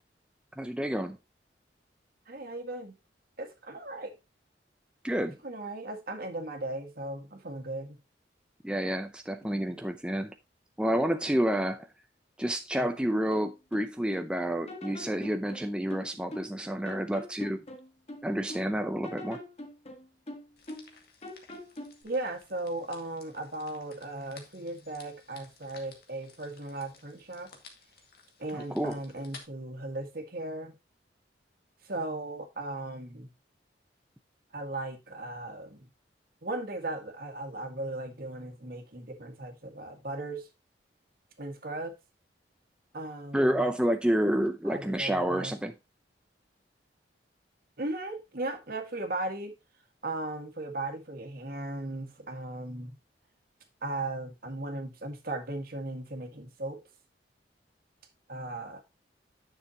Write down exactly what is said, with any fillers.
How's your day going? Hey, how you been? It's I'm all right. Good. I'm all right. I, I'm ending my day, so I'm feeling good. Yeah, yeah, it's definitely getting towards the end. Well, I wanted to uh, just chat with you real briefly about, you said you had mentioned that you were a small business owner. I'd love to understand that a little bit more. Yeah, so um, about uh, two years back, I started a personalized print shop Oh, and cool. um, into holistic care. So um, I like um one of the things I, I I really like doing is making different types of uh, butters and scrubs. For oh, Um, for like your like in the shower or also, something. mm-hmm, yeah, yeah, for your body, um, for your body, for your hands. Um, I, I'm when I'm, I'm start venturing into making soaps. Uh,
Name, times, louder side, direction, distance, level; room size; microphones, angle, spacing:
voice 1, 0.6-1.2 5.0-5.4 8.6-10.3 10.8-11.9 12.4-17.6 18.2-19.4 28.5-29.0 43.3-45.7, equal, 5° right, 0.6 m, -29 dB
voice 2, 2.3-2.9 3.4-4.1 5.4-8.0 12.8-12.9 22.0-27.5 28.4-30.8 31.8-33.3 34.5-35.9 36.4-40.5 41.4-41.9 42.9-43.7 44.6-45.5 47.8-49.6 50.0-53.0 53.8-56.8 58.3-58.8, right 2 dB, 55° right, 1.9 m, -37 dB
sound 1, 13.3-14.3 14.7-16.6 16.8-18.7 19.0-20.9 21.2-22.0, left 1 dB, 35° left, 1.6 m, -43 dB
sound 2, 20.6-29.4, left 5 dB, 60° left, 2.1 m, -55 dB
10.0 x 6.7 x 2.9 m
head